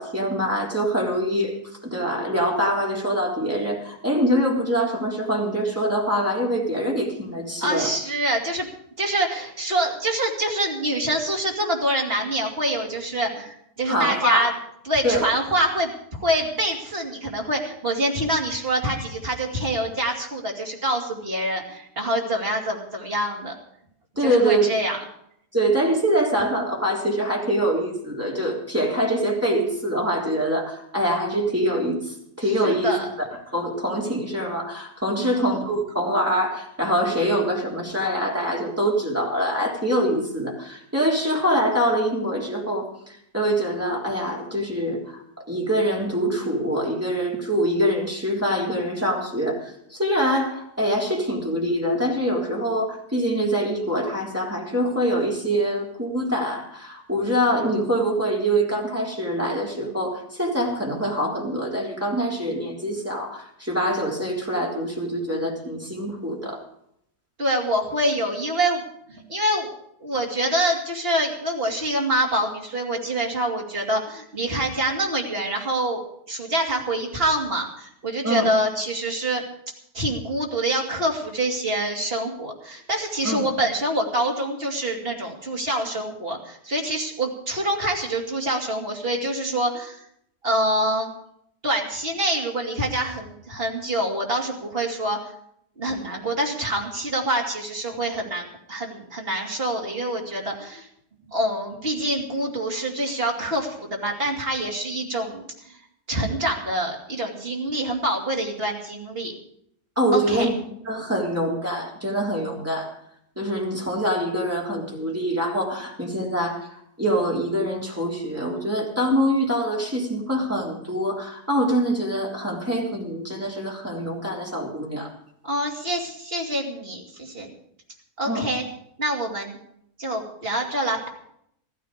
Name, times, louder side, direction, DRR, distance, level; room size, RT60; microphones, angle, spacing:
voice 1, 0.0-7.9 13.8-14.5 15.0-15.3 24.1-24.8 25.5-66.6 78.2-78.5 83.2-83.5 110.0-110.5 110.8-112.9 113.4-116.6 117.0-125.1 128.2-128.5, equal, 10° right, -2 dB, 3.4 m, -24 dB
voice 2, 7.6-8.7 9.0-14.5 14.8-15.9 16.2-23.6 24.2-25.0 32.6-33.1 35.2-35.5 67.4-68.8 69.1-69.7 70.0-76.0 76.3-79.4 79.9-90.0 90.4-91.1 91.6-95.2 95.8-100.9 101.3-105.8 106.1-109.3 110.1-110.5 125.4-127.5 128.2-128.7 129.0-129.6 130.0-131.1, right 1 dB, 35° right, 0 dB, 2.9 m, -26 dB
15.0 x 14.0 x 5.1 m, 0.71 s
omnidirectional pair, 1.7 m